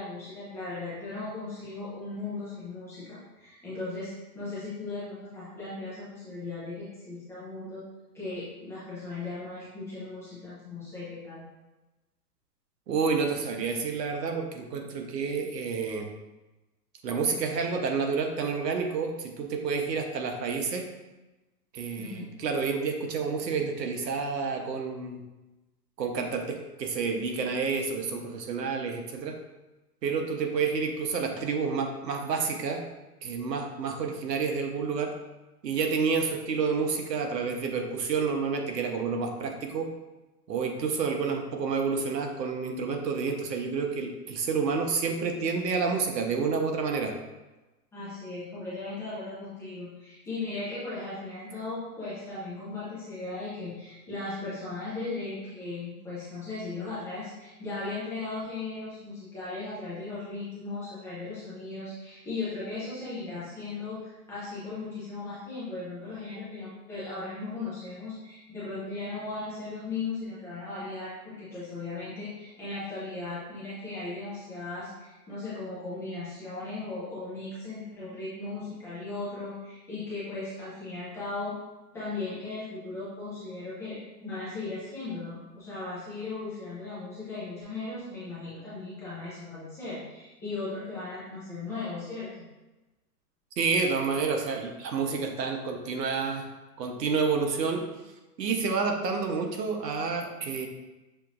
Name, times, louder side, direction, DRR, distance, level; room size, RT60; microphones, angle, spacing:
voice 1, 0.0-7.8 8.1-11.4 22.0-22.3 47.9-81.6 81.9-92.4, left 3 dB, 5° left, -11 dB, 0.4 m, -37 dB
voice 2, 12.9-16.1 17.0-20.8 21.7-25.2 26.0-29.4 30.0-32.8 33.2-35.1 35.6-39.9 40.5-47.1 93.6-96.5 96.8-97.8 98.4-100.7, right 5 dB, 80° right, 3 dB, 1.0 m, -29 dB
6.7 x 3.0 x 2.4 m, 1.1 s
hypercardioid pair, 130°, 49 cm